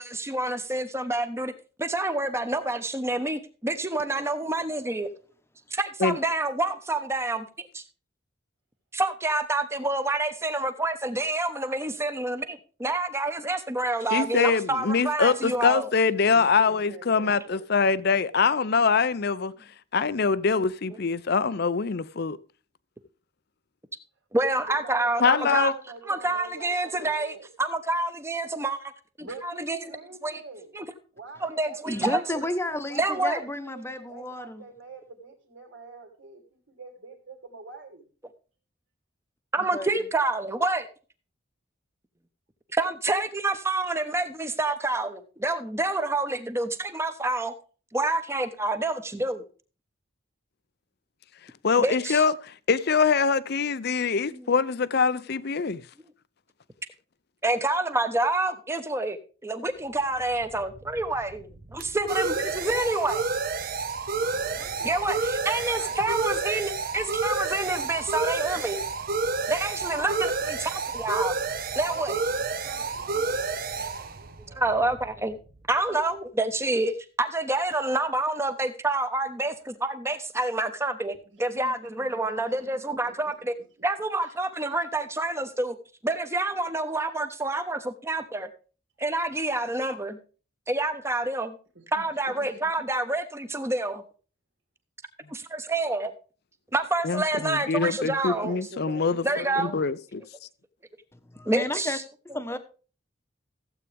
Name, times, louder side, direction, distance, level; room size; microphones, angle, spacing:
voice 1, 0.0-1.5 1.8-5.1 5.7-7.8 8.9-15.9 24.3-25.7 26.1-27.3 27.6-28.8 29.2-29.8 30.2-30.4 30.7-30.8 31.4-32.2 33.0-33.4 39.5-40.8 42.7-47.5 47.9-49.4 51.8-52.2 54.3-54.5 57.4-63.2 64.8-68.8 69.5-71.3 71.7-72.2 73.8-73.9 74.6-75.4 75.7-83.5 83.8-85.8 86.0-88.5 89.0-90.2 90.7-91.5 91.9-94.0 95.3-96.1 96.7-98.6 99.2-99.7 101.5-102.0, right 2 dB, 15° right, 1.0 m, -28 dB
voice 2, 3.8-4.5 16.3-17.9 24.4-27.5 29.2-30.7 31.1-38.1 64.3-66.2 70.0-70.3 71.9-75.1 81.2-83.3 84.2-84.3 91.7-92.9 95.4-95.5 97.1-97.2 98.3-99.7, right 3 dB, 70° right, 2.7 m, -46 dB
voice 3, 14.1-19.5 19.9-22.4 25.2-25.7 51.6-52.3 52.7-55.8 97.0-99.2 99.6-100.2, left 5 dB, 55° left, 0.6 m, -23 dB
voice 4, 31.9-34.6 39.7-40.0 101.1-102.0 102.3-102.6, left 1 dB, 15° left, 1.0 m, -32 dB
sound 1, 60.2-75.6, right 4 dB, 50° right, 0.8 m, -30 dB
15.5 x 8.2 x 3.4 m
head